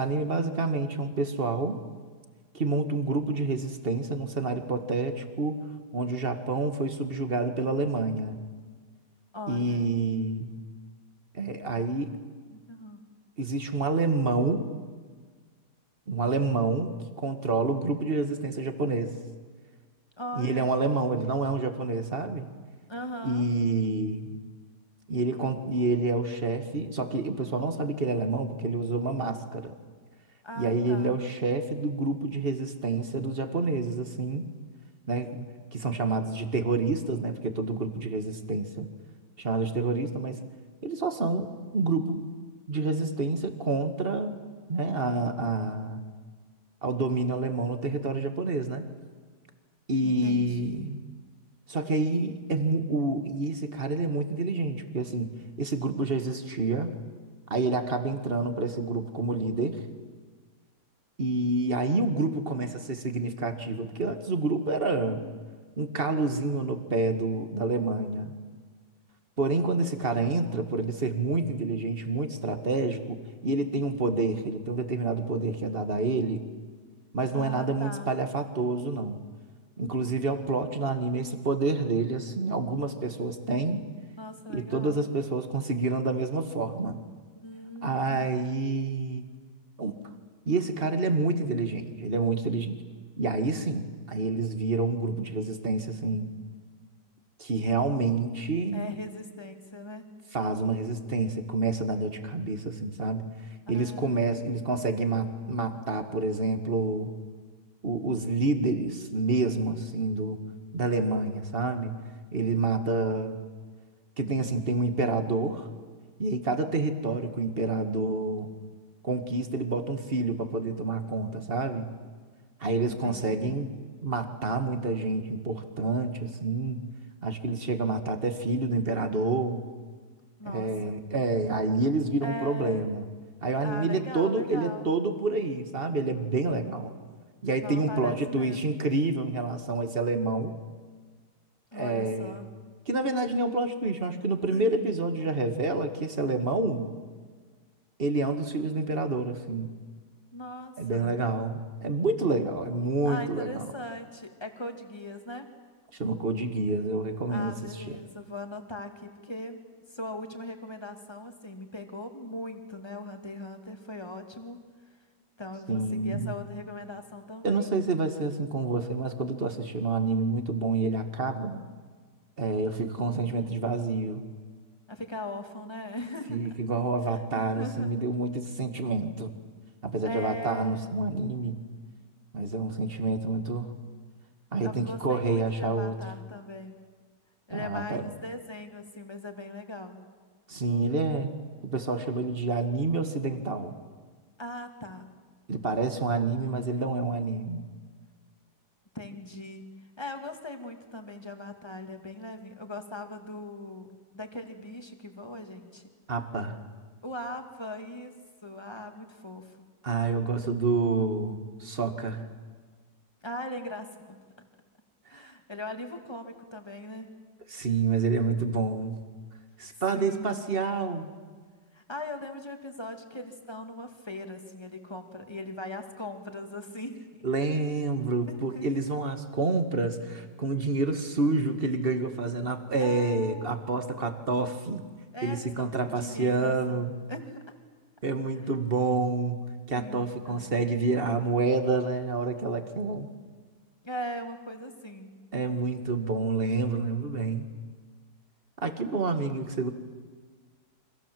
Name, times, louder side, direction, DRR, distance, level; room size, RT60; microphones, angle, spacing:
voice 1, 0.0-1.8 2.5-5.6 5.9-8.4 9.5-10.6 11.3-12.2 13.4-14.7 16.1-19.1 20.4-22.5 23.2-24.4 25.1-29.7 30.6-34.5 35.1-38.9 39.4-40.4 40.8-42.3 42.7-44.4 44.7-46.0 46.8-48.9 49.9-51.0 51.7-55.3 55.6-57.0 57.5-59.8 61.2-65.2 65.8-68.3 69.4-73.2 73.4-76.4 77.1-79.2 79.8-83.9 84.5-87.0 87.8-89.2 89.8-90.0 90.5-92.8 93.2-96.3 97.4-98.9 100.3-103.2 103.7-107.1 107.8-110.4 110.7-112.0 112.3-113.4 114.2-115.7 116.2-118.5 119.0-121.9 122.6-123.7 124.0-126.8 127.2-129.6 130.5-133.1 133.4-136.9 137.4-140.5 141.7-142.4 142.9-146.9 148.0-149.7 150.8-153.7 156.0-158.0 165.7-166.3 167.4-171.6 172.4-174.2 176.3-179.3 179.8-181.6 182.3-183.7 184.5-185.9 187.5-188.1 190.5-191.3 191.6-193.7 195.5-197.7 206.1-206.6 209.8-212.2 215.1-215.3 217.5-218.9 219.6-221.1 227.2-234.9 235.2-236.9 238.0-239.4 239.7-243.1 245.3-247.5 248.6-249.7, right 3 dB, 35° right, 8 dB, 2.0 m, -28 dB
voice 2, 9.3-9.8 12.5-13.0 20.2-20.7 22.9-23.5 30.4-31.2 50.0-50.9 65.0-65.5 77.3-78.1 84.1-85.0 87.4-88.4 98.7-100.0 103.7-104.2 122.9-123.6 130.4-131.0 132.2-133.0 133.6-134.9 137.6-138.8 141.7-142.5 144.5-144.9 150.3-151.2 153.0-155.5 157.3-159.6 159.9-164.6 165.4-167.7 174.9-176.6 177.1-177.9 180.0-180.9 184.6-186.8 187.5-190.0 194.4-195.1 198.9-205.9 207.0-208.1 208.4-209.7 213.2-214.2 215.1-217.1 219.7-220.4 221.7-227.0 228.3-228.8 232.8-233.5 235.1-237.4 239.7-240.6 243.8-245.2, left 1 dB, 15° left, 5 dB, 2.4 m, -40 dB
29.5 x 25.5 x 7.7 m, 1.5 s
omnidirectional pair, 1.9 m